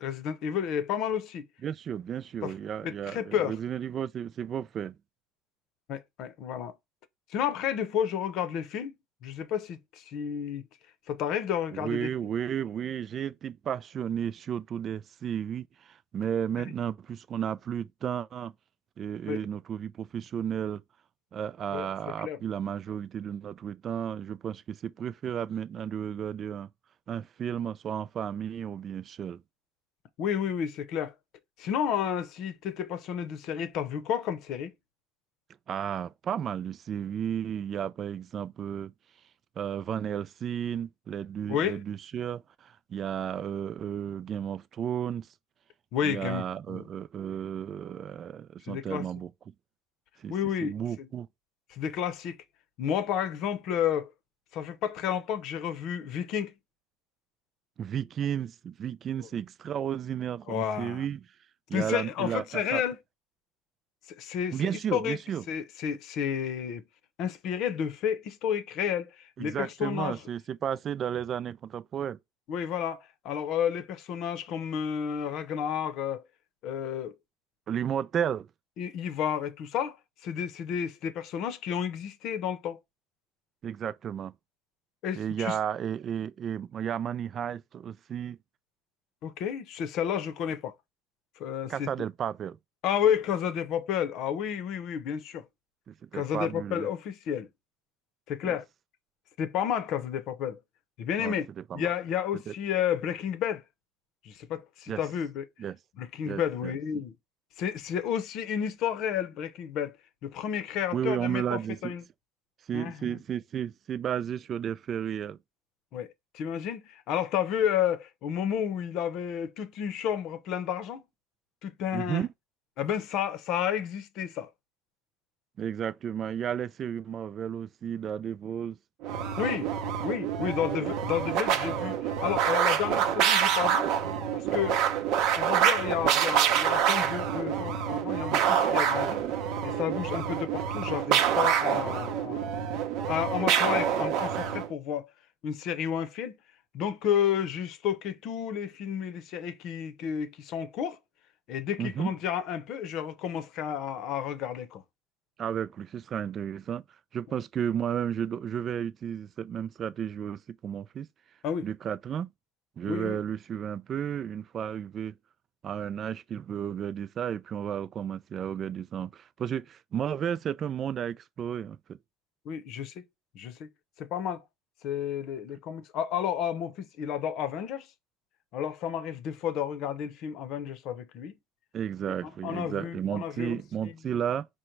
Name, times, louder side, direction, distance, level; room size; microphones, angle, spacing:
voice 1, 0.0-1.5 2.4-2.5 2.8-3.6 5.9-6.7 7.3-8.9 9.2-10.7 11.1-12.1 16.6-16.7 19.3-19.4 21.7-22.4 30.2-31.1 31.6-34.7 41.5-41.8 45.9-46.9 48.7-49.1 50.3-51.1 51.7-52.4 52.8-54.1 54.5-56.5 60.5-61.0 61.7-63.0 64.1-65.2 65.5-66.8 67.2-70.2 72.5-76.2 76.6-77.1 78.8-80.0 80.2-82.8 85.0-85.6 89.2-90.7 91.4-91.9 92.8-95.5 96.1-97.5 98.3-98.6 99.4-100.6 101.0-101.5 101.7-103.6 104.2-105.4 106.0-107.1 107.6-110.0 110.2-112.0 112.7-113.2 115.9-116.1 116.3-121.0 121.6-122.2 122.8-124.5 129.4-129.7 130.0-133.9 134.3-134.8 135.3-139.2 139.6-142.7 143.0-145.1 145.4-146.4 146.7-151.0 151.5-154.8 161.4-161.7 162.9-163.2 172.4-173.0 173.3-173.7 174.0-174.4 174.8-177.9 178.5-181.3 182.4-183.9, left 9 dB, 60° left, 0.7 m, -31 dB
voice 2, 1.6-5.0 11.7-18.5 19.0-20.8 21.3-26.7 27.1-29.4 35.7-38.9 39.6-45.3 46.0-49.3 50.2-50.3 50.6-51.3 57.8-61.2 61.7-62.8 64.5-65.4 69.4-72.2 77.7-78.5 83.6-84.3 85.2-88.4 91.7-92.6 95.9-96.9 98.4-98.6 101.2-101.9 102.5-102.6 104.9-105.0 105.6-105.8 106.3-106.8 110.9-111.9 112.7-115.4 121.9-122.3 125.6-128.8 151.8-152.1 155.4-156.8 157.1-161.1 161.6-162.3 162.8-165.1 165.6-172.0 181.7-184.5, right 9 dB, 40° right, 0.3 m, -33 dB
sound 1, 129.0-144.7, right 9 dB, 60° right, 0.8 m, -27 dB
5.1 x 2.1 x 4.4 m
supercardioid pair, 120°, 0 cm